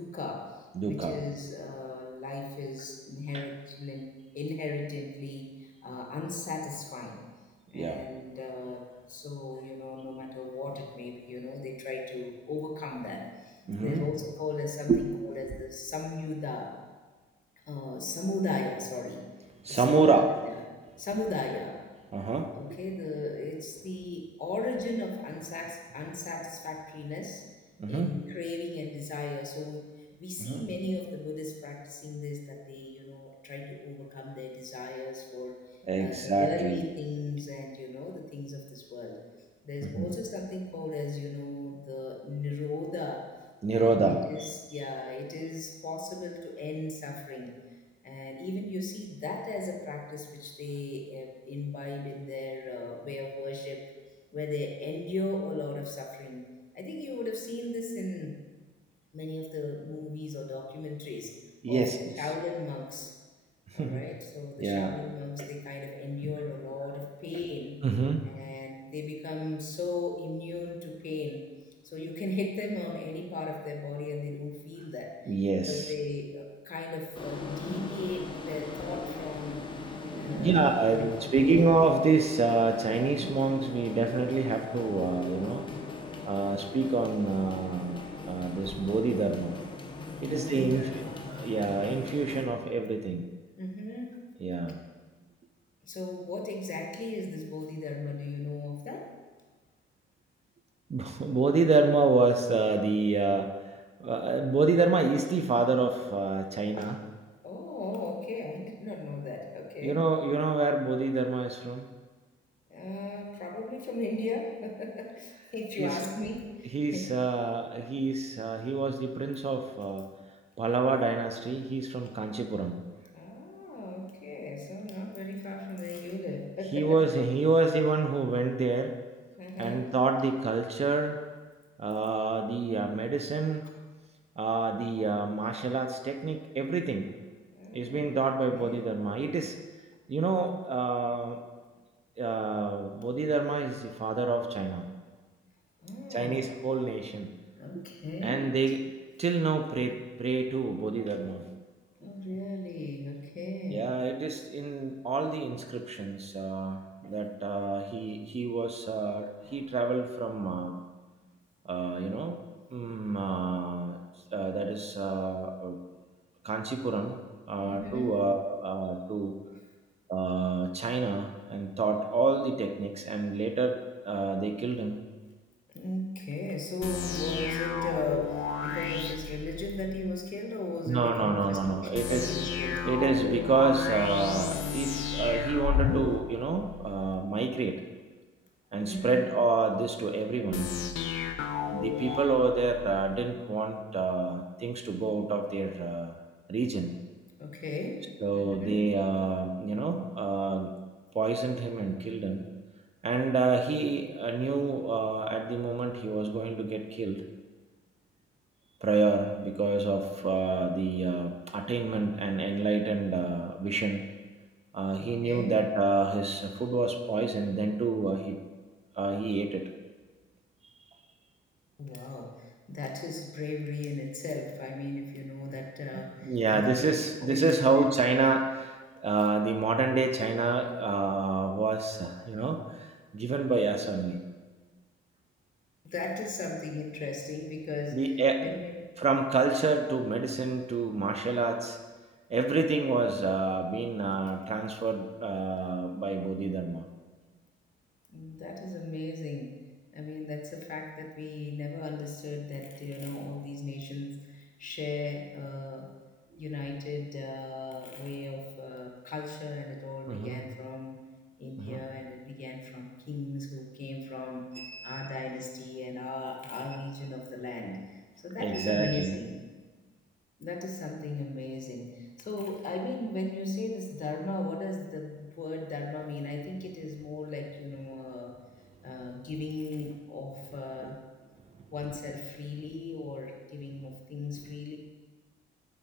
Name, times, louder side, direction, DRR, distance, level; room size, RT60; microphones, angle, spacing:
voice 1, 0.0-7.2 7.7-16.7 17.7-19.2 19.7-20.6 21.0-21.8 22.5-27.4 27.9-29.9 30.2-39.2 39.6-43.3 43.7-47.5 48.0-53.8 54.3-56.5 56.7-58.4 59.1-61.3 61.7-61.9 62.1-63.1 63.7-67.8 68.2-71.4 71.8-75.3 75.7-79.6 80.2-81.6 90.2-91.2 93.6-94.2 95.8-99.1 101.3-101.4 106.7-106.9 107.4-110.0 112.7-117.0 123.1-127.0 129.4-129.9 137.5-138.0 138.5-138.8 145.8-146.4 147.6-148.5 152.0-154.0 159.4-159.6 167.6-168.1 175.7-182.8 188.9-189.3 197.4-198.0 198.3-198.8 215.0-215.5 221.8-227.9 235.8-238.7 248.1-249.5 249.9-255.9 256.4-261.0 261.4-264.4 264.8-269.4 270.4-278.3 278.8-281.0 281.7-284.8, left 3 dB, 40° left, 2 dB, 1.3 m, -37 dB
voice 2, 0.7-1.2 3.3-3.5 7.7-8.0 13.7-14.1 14.9-15.0 19.6-20.3 22.1-22.5 27.8-28.2 30.4-30.6 35.9-36.8 39.8-40.1 43.6-44.5 61.6-62.0 63.7-64.0 64.6-64.9 65.4-65.5 67.8-68.2 75.3-75.9 80.1-85.6 86.2-89.6 90.2-93.3 94.4-94.8 100.9-107.0 109.8-111.9 115.8-116.0 116.7-120.0 120.6-122.8 126.7-128.9 129.6-131.2 131.8-133.6 134.4-137.1 137.7-139.6 140.1-141.4 142.2-144.9 146.1-147.3 147.7-147.8 148.2-148.9 149.2-151.5 153.7-160.7 161.7-162.4 162.7-164.0 164.3-165.8 166.4-167.2 167.5-169.3 170.1-173.8 174.0-175.0 180.9-182.3 182.9-187.8 188.7-190.7 191.7-196.2 196.5-196.9 198.2-200.7 201.1-202.4 203.0-207.2 208.8-214.0 214.7-218.4 219.0-219.6 226.2-234.2 237.9-238.5 239.0-241.8 242.3-246.9 260.1-260.5 261.6-261.9 264.6-265.0 268.4-269.2, right 3 dB, 30° right, 7 dB, 0.5 m, -28 dB
sound 1, 77.1-92.5, left 4 dB, 25° left, 0.7 m, -40 dB
sound 2, 176.8-180.1 181.9-187.2 190.5-193.2, left 8 dB, 90° left, 0.5 m, -33 dB
7.3 x 5.3 x 4.2 m, 1.3 s
cardioid pair, 90°, 20 cm